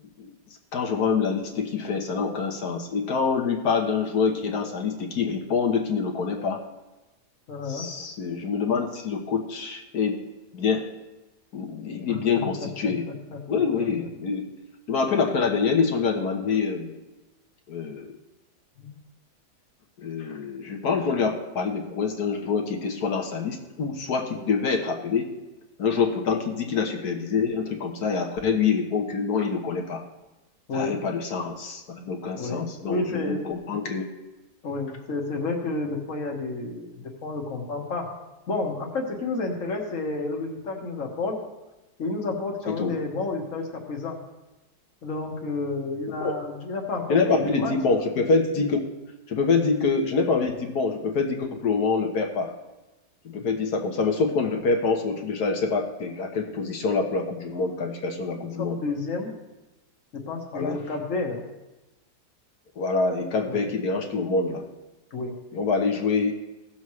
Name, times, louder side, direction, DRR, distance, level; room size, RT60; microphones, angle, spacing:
voice 1, 0.0-0.3 0.7-6.6 7.7-10.2 10.5-10.8 11.5-13.1 13.5-14.4 14.9-16.9 17.7-18.1 20.0-25.3 25.8-30.0 30.7-34.1 42.7-42.9 46.2-46.3 47.1-48.9 49.3-52.5 53.2-58.8 60.5-60.8 62.8-64.6 65.5-66.4, left 5 dB, 75° left, 2 dB, 1.6 m, -26 dB
voice 2, 7.5-7.9 12.1-12.7 13.1-13.9 18.8-18.9 30.7-31.0 32.4-33.4 34.6-38.1 38.5-41.4 42.0-44.2 45.0-47.7 53.3-53.6 58.3-59.3 60.1-61.5 63.5-63.6 65.1-65.3, left 3 dB, 50° left, 0 dB, 1.8 m, -31 dB
17.0 x 7.2 x 3.1 m, 1.1 s
omnidirectional pair, 1.7 m